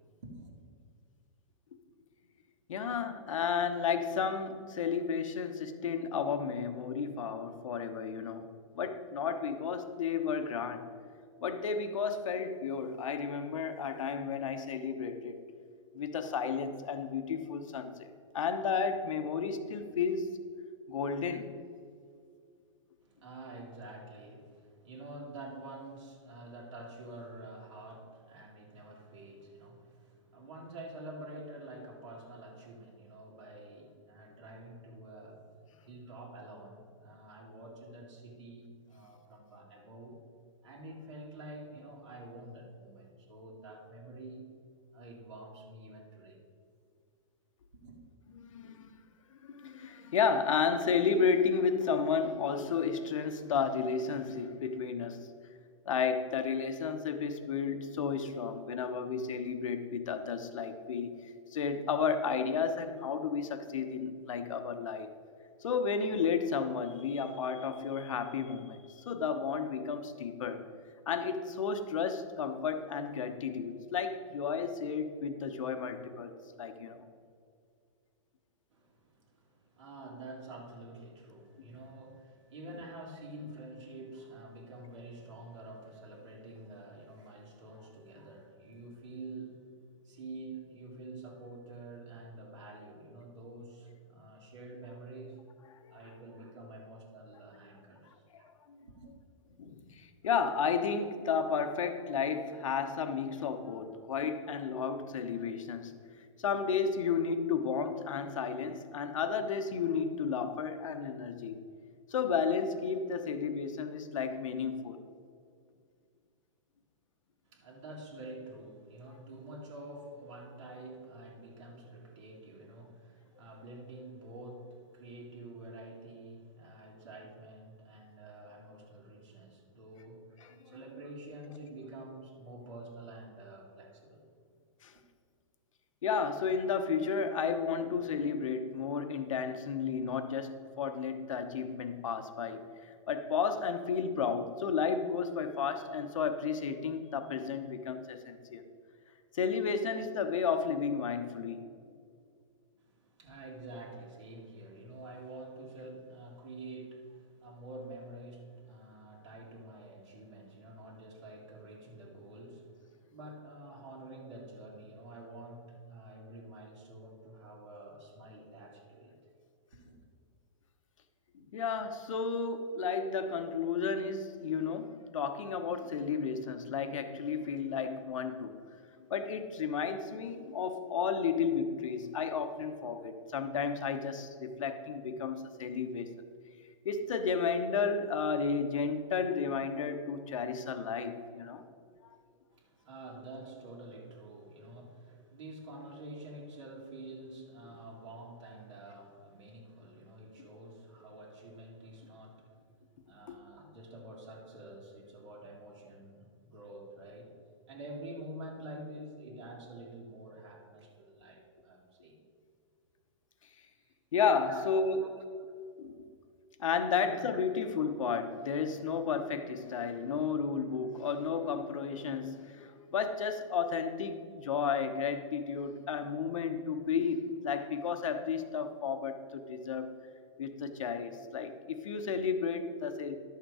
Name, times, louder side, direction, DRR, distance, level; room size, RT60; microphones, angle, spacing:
voice 1, 0.2-0.5 23.0-35.5 35.8-40.2 40.6-44.5 44.9-46.4 47.7-48.0 78.7-89.8 90.0-95.4 95.9-98.5 98.9-99.1 117.4-130.4 130.6-134.2 134.9-135.0 152.8-169.1 169.7-170.0 192.5-202.5 203.0-207.3 207.7-212.2 213.8-214.0 214.5-215.3 217.0-217.6, right 2 dB, 65° right, -2 dB, 2.1 m, -48 dB
voice 2, 2.7-8.5 8.7-10.8 11.4-15.4 15.9-18.1 18.3-20.4 20.9-21.5 48.4-49.0 49.4-55.3 55.9-61.1 61.5-65.1 65.6-70.6 71.1-77.0 98.7-98.8 99.6-105.9 106.4-111.6 112.1-115.0 130.4-130.5 134.8-134.9 136.0-148.6 149.3-151.7 171.5-178.6 179.1-186.1 186.8-191.6 203.3-203.4 214.1-215.0 215.8-215.9 216.6-229.9 230.4-233.2, left 6 dB, 80° left, 8 dB, 0.9 m, -32 dB
11.5 x 6.6 x 4.9 m, 2.2 s
hypercardioid pair, 155°, 16 cm